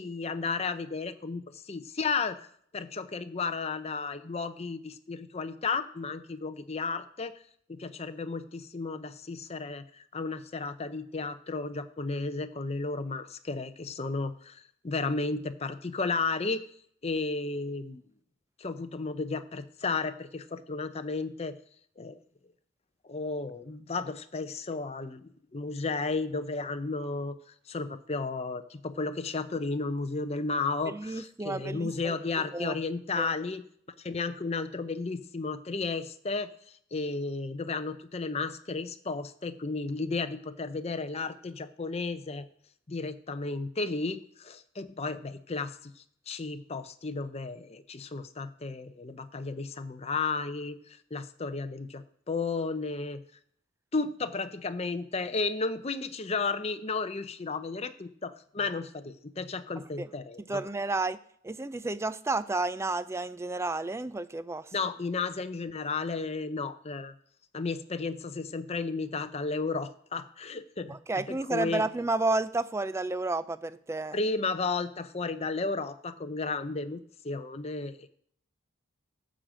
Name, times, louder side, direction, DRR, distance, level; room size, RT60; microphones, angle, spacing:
voice 1, 0.0-2.5 2.7-7.3 7.7-16.6 17.0-18.0 18.6-21.6 22.0-22.2 23.0-25.2 25.5-27.4 27.7-33.6 34.0-42.5 42.9-53.2 53.9-60.6 64.7-67.1 67.5-70.9 71.3-71.8 74.1-78.1, left 4 dB, 30° left, 10 dB, 0.6 m, -33 dB
voice 2, 30.9-32.2 32.5-32.8 33.2-33.3 60.0-60.1 60.5-61.2 61.4-64.7 70.9-74.2, right 2 dB, 15° right, 15 dB, 0.3 m, -31 dB
12.5 x 5.1 x 7.5 m, 0.65 s
head